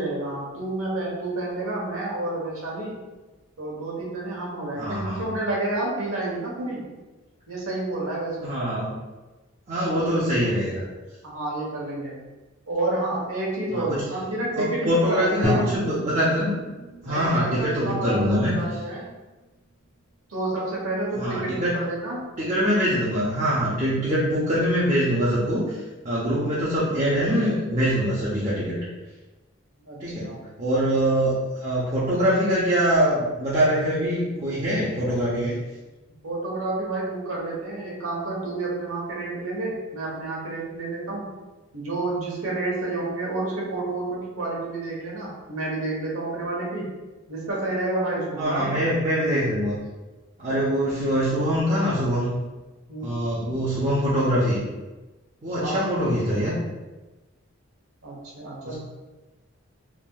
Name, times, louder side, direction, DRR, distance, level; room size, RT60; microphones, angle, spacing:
voice 1, 0.0-3.0 3.6-6.9 7.5-8.7 10.0-10.5 11.2-12.2 12.7-15.6 17.0-19.1 20.3-22.2 29.9-30.4 30.8-31.1 36.2-41.3 41.7-46.9 47.3-48.9 52.9-53.2 55.6-56.1 58.0-58.8, right 2 dB, 85° right, -4 dB, 1.0 m, -30 dB
voice 2, 4.8-5.2 8.4-8.9 9.7-10.8 13.7-14.0 14.5-16.5 17.0-18.6 21.2-21.8 22.4-25.8 26.0-28.8 30.0-30.3 30.6-31.3 31.6-35.5 48.3-49.7 50.4-52.3 53.0-54.6 55.4-56.6 58.6-58.8, equal, 30° right, -9 dB, 0.6 m, -23 dB
Drum, 15.4-19.4, left 1 dB, 30° left, 0.6 m, -33 dB
3.3 x 2.7 x 2.2 m, 1.2 s
head